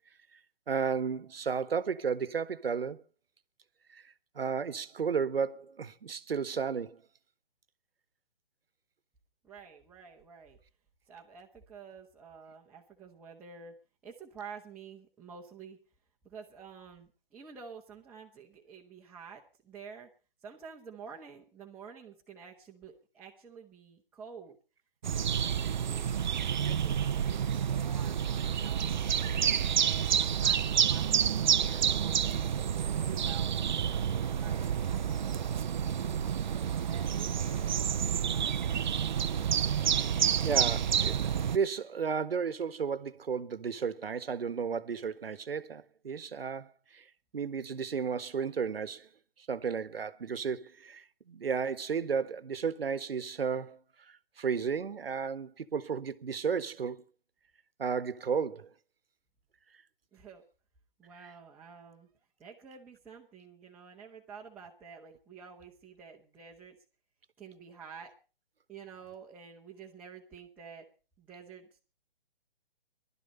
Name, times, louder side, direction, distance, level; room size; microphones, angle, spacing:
voice 1, 0.7-3.0 3.9-4.0 4.3-7.0 40.4-47.1 47.3-49.1 49.5-57.0 57.8-58.7, right 6 dB, 80° right, 1.5 m, -33 dB
voice 2, 9.4-10.6 11.1-13.7 14.0-15.8 16.2-20.1 20.4-24.6 25.0-26.2 26.6-32.5 33.1-35.5 36.4-38.5 60.1-60.4 61.0-62.1 62.4-66.8 67.4-68.1 68.7-70.9 71.2-71.8, right 6 dB, 5° right, 1.2 m, -50 dB
sound 1, 25.0-41.6, right 8 dB, 50° right, 0.7 m, -29 dB
19.0 x 12.5 x 5.5 m
hypercardioid pair, 160°, 29 cm